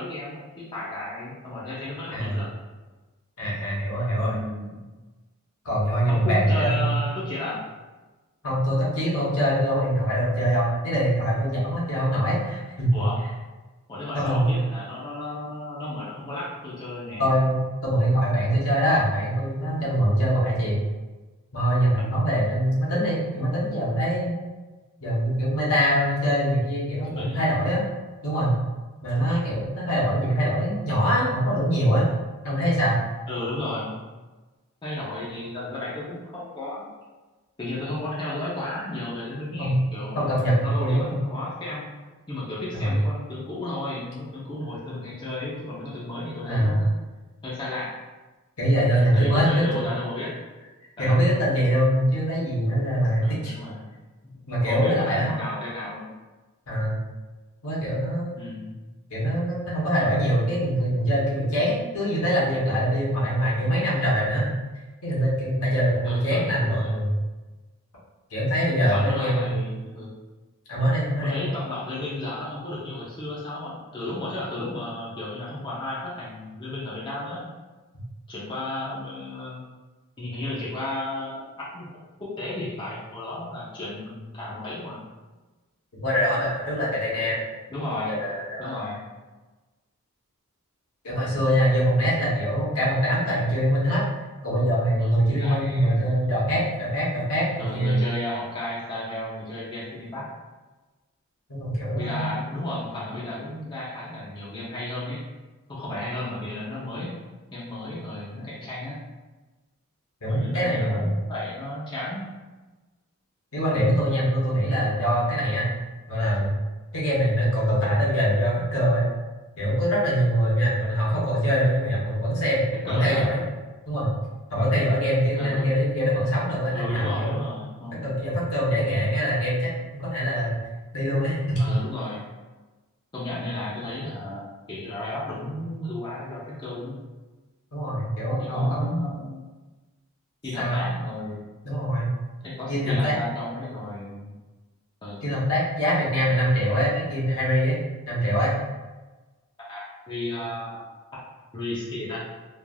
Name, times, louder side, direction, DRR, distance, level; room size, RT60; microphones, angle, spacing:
voice 1, 0.0-2.5 4.2-4.8 6.1-7.6 12.9-13.2 13.9-17.4 27.0-27.5 29.3-29.4 33.3-34.0 34.8-36.9 37.6-41.9 42.3-46.9 47.4-47.9 49.1-50.3 51.0-51.2 53.2-53.9 54.2-54.3 54.6-56.1 58.4-58.7 66.0-67.0 68.7-70.1 71.2-77.5 78.3-79.6 80.2-81.9 82.2-85.0 87.7-88.2 88.6-89.1 95.0-96.0 97.6-100.3 102.0-105.2 105.7-107.2 107.5-109.0 110.3-112.2 122.7-123.3 125.4-125.7 126.7-128.1 131.6-132.3 133.1-134.4 134.7-137.0 138.4-139.5 140.4-141.5 142.4-144.3 145.0-145.3 149.6-149.8 150.1-150.8 151.5-152.2, left 2 dB, 20° left, -8 dB, 0.5 m, -33 dB
voice 2, 2.1-2.5 3.4-4.4 5.6-7.0 8.4-13.0 14.1-14.5 17.2-20.8 21.5-24.3 25.0-27.8 28.2-28.5 29.0-32.1 32.4-33.0 39.6-39.9 40.1-41.1 42.7-43.0 46.4-46.8 48.6-49.7 51.0-53.5 54.5-55.3 56.7-57.0 57.6-58.3 59.1-64.5 65.0-67.1 68.3-69.5 70.7-71.4 86.0-87.4 88.1-88.7 91.0-94.0 94.4-98.0 101.5-102.3 110.2-111.1 113.5-115.7 116.1-116.5 116.9-119.1 119.6-123.4 123.9-124.1 124.5-127.6 128.0-130.6 130.9-131.7 137.7-139.1 140.6-140.8 141.6-142.1 142.7-143.1 145.2-147.8 148.1-148.6, equal, 80° left, -6 dB, 1.0 m, -23 dB
3.2 x 2.4 x 2.2 m, 1.2 s
head